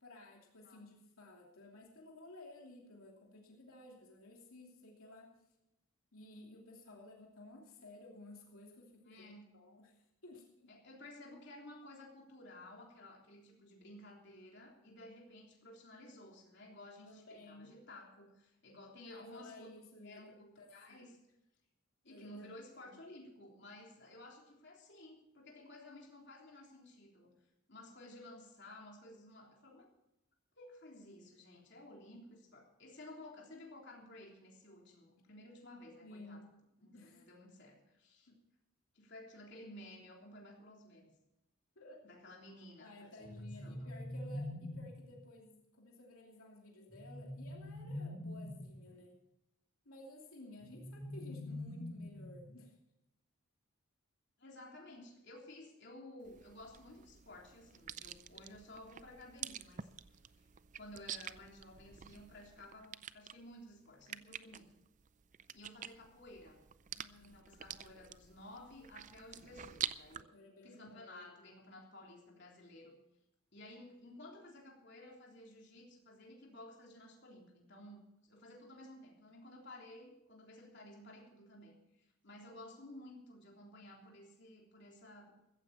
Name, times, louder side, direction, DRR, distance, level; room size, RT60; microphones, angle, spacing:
voice 1, 0.0-5.3 6.1-10.7 17.1-17.8 19.0-21.0 22.0-22.5 22.8-23.0 36.0-36.5 36.8-37.3 41.8-42.0 42.8-49.2 49.8-52.8 66.9-67.5 70.1-71.3, left 2 dB, 85° left, -1 dB, 2.8 m, -55 dB
voice 2, 9.1-9.5 10.7-19.5 20.0-21.2 22.1-27.3 27.7-29.9 30.6-36.4 36.8-38.3 38.9-41.1 42.0-43.9 54.4-59.9 60.4-60.5 60.8-64.7 65.5-66.6 67.2-70.3 70.6-73.0 73.5-85.3, left 1 dB, 55° left, -1 dB, 3.5 m, -54 dB
sound 1, 43.2-45.1 46.9-48.8 50.6-52.5, left 1 dB, 5° left, 1.8 m, -44 dB
sound 2, 56.2-70.2, right 10 dB, 35° right, 0.4 m, -48 dB
15.5 x 14.5 x 4.3 m, 0.89 s
head